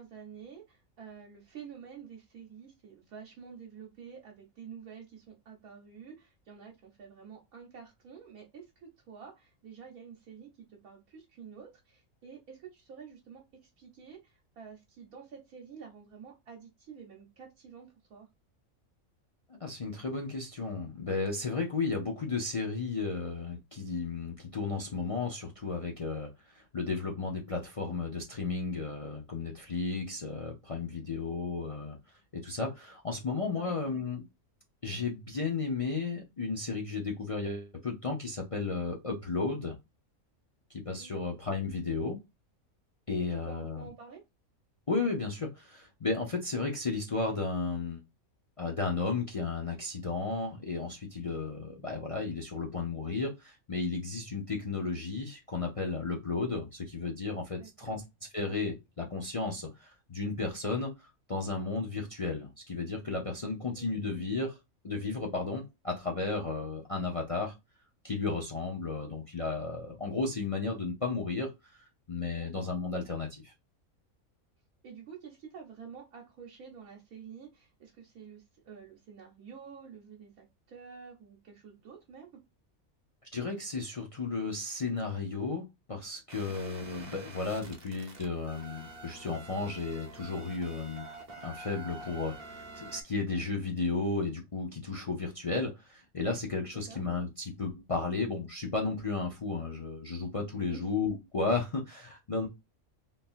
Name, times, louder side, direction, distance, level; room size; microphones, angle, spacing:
voice 1, 0.0-18.3 33.5-34.0 41.0-41.2 43.3-44.2 57.6-57.9 63.6-63.9 72.4-72.5 74.8-82.3 86.5-86.7 96.7-97.0 100.7-100.9, right 6 dB, 80° right, 1.3 m, -49 dB
voice 2, 19.6-32.0 32.3-34.3 34.8-39.8 40.7-42.2 43.1-43.9 44.9-48.0 48.6-58.0 58.3-61.0 61.3-64.6 64.8-67.5 68.0-71.5 72.1-73.5 83.3-91.1 91.4-102.5, left 4 dB, 40° left, 0.5 m, -34 dB
sound 1, 86.3-93.0, right 2 dB, 50° right, 1.0 m, -47 dB
3.6 x 2.8 x 2.4 m
omnidirectional pair, 1.5 m